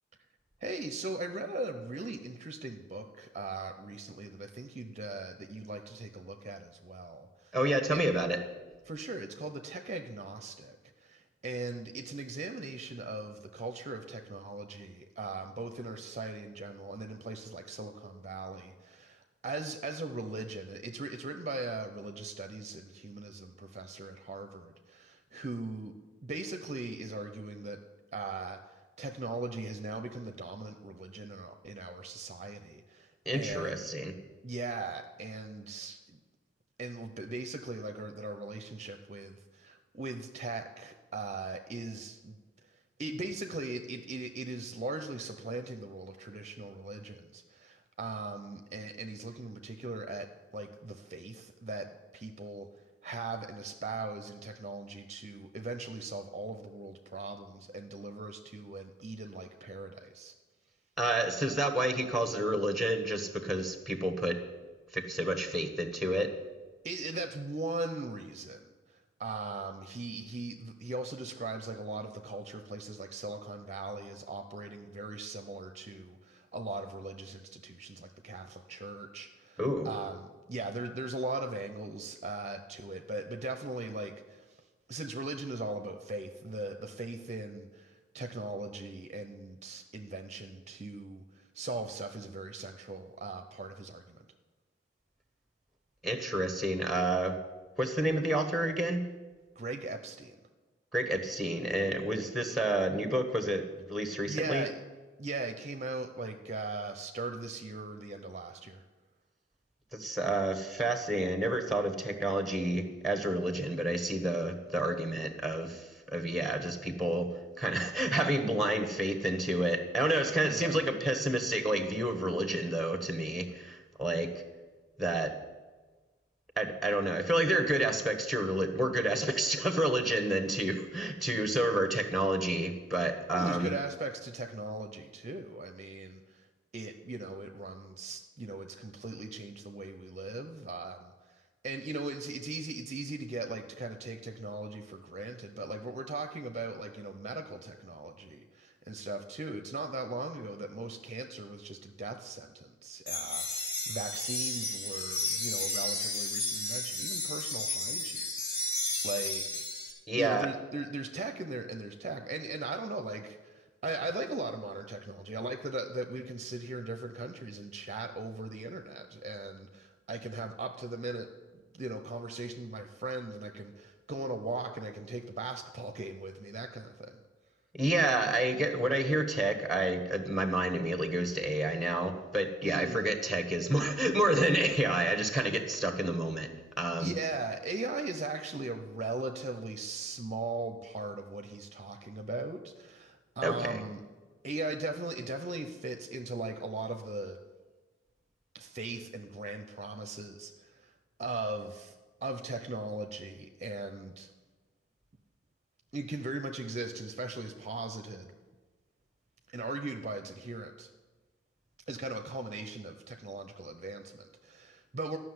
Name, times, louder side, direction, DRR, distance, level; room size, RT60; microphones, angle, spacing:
voice 1, 0.6-7.6 7.9-8.0 8.9-25.9 26.2-27.8 28.1-33.9 34.4-36.2 36.8-42.4 43.0-50.3 50.5-51.9 52.1-52.7 53.0-60.3 66.8-84.6 84.9-94.2 99.6-100.3 104.3-104.8 105.2-108.8 120.5-120.8 133.3-136.5 136.7-158.7 159.0-159.7 160.2-171.3 171.7-177.2 182.6-183.1 187.0-194.0 194.4-197.4 198.5-200.9 201.2-202.0 202.2-204.3 205.9-208.3 209.5-210.9 211.9-215.2, right 2 dB, 40° right, 7 dB, 0.7 m, -39 dB
voice 2, 7.5-8.4 33.2-34.1 61.0-64.4 64.9-66.4 79.6-79.9 96.0-97.4 97.8-99.1 100.9-103.6 103.9-104.6 109.9-124.3 125.0-125.3 126.6-133.7 160.1-160.5 177.7-186.5 186.8-187.1 193.4-193.8, right 1 dB, ahead, 6 dB, 1.3 m, -30 dB
sound 1, 153.1-159.9, left 2 dB, 70° left, 3.4 m, -33 dB
13.5 x 6.2 x 9.4 m, 1.3 s
head